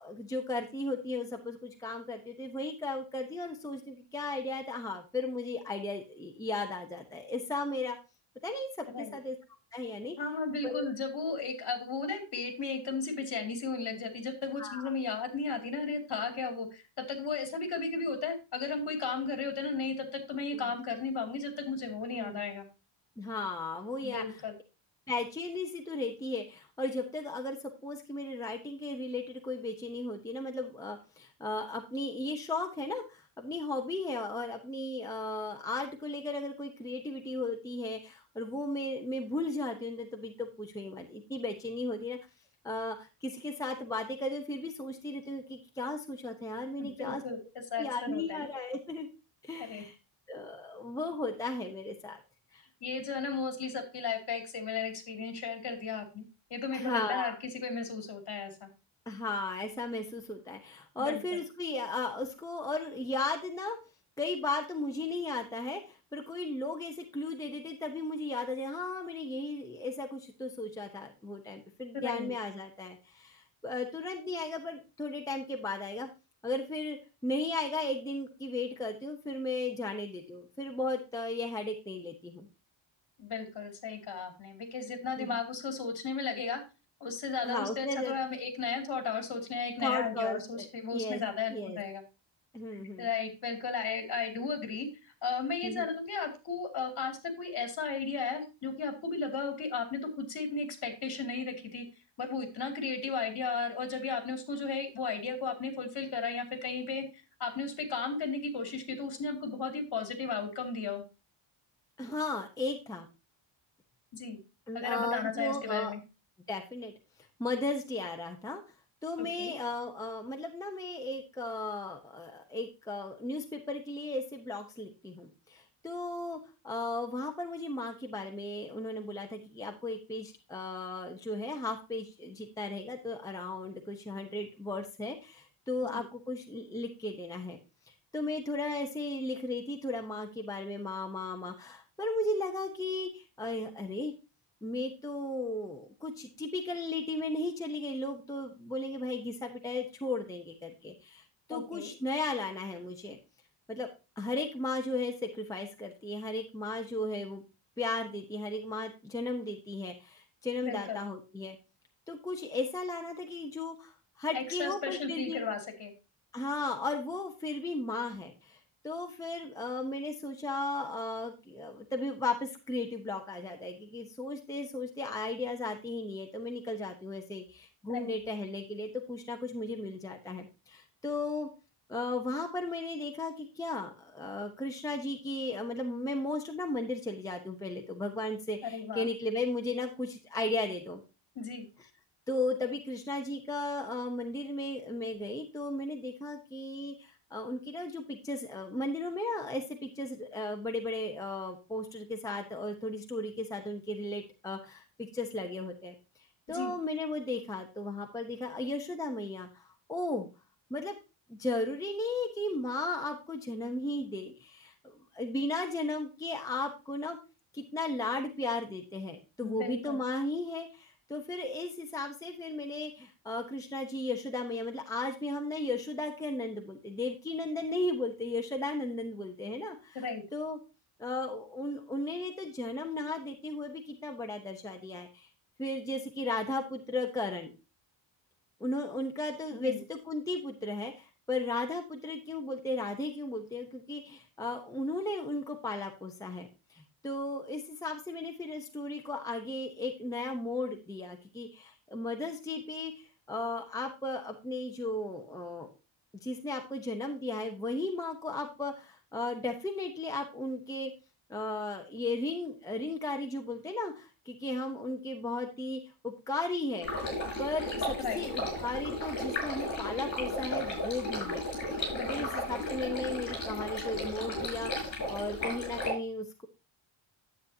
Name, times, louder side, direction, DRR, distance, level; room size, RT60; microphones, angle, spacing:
voice 1, 0.0-8.0 8.4-9.4 9.7-10.2 10.6-10.8 14.6-14.9 20.5-20.7 22.1-22.4 23.2-24.2 25.1-42.2 42.6-47.2 47.7-49.1 49.4-50.0 50.3-52.2 52.5-52.6 56.7-57.3 59.1-63.8 64.2-76.1 76.4-82.5 85.2-85.4 87.4-88.2 89.8-91.2 91.5-91.8 92.5-93.1 95.6-95.9 112.0-113.1 114.7-115.9 116.5-116.9 117.4-118.6 119.0-126.4 126.6-137.6 138.1-144.1 144.6-153.2 153.7-153.9 154.2-157.4 157.8-161.6 162.1-165.4 166.3-168.6 168.8-181.5 181.9-191.0 192.3-205.9 206.5-210.3 210.7-211.0 211.3-217.2 217.5-230.0 230.3-230.6 231.0-235.3 235.6-237.5 238.6-255.7 256.2-260.9 261.3-266.9 267.4-271.5 272.1-276.5, left 2 dB, 5° left, 2 dB, 0.8 m, -36 dB
voice 2, 10.2-22.6 24.0-24.5 46.8-48.4 49.6-49.8 52.8-56.2 56.5-58.7 61.0-61.2 71.9-72.3 83.2-86.6 87.0-92.0 92.7-101.9 102.2-107.0 107.4-111.0 114.1-114.4 114.7-116.0 119.2-119.5 135.9-136.0 151.5-151.9 160.6-161.0 164.3-165.9 177.9-178.1 188.6-189.1 191.4-191.7 206.5-206.7 219.4-220.0 229.9-230.2 239.6-239.8 268.0-268.3 271.9-272.3, left 5 dB, 55° left, 6 dB, 2.4 m, -35 dB
Stream, 266.8-275.9, left 1 dB, 35° left, 5.8 m, -34 dB
10.5 x 8.3 x 2.7 m, 0.29 s
wide cardioid pair, 180°, 47 cm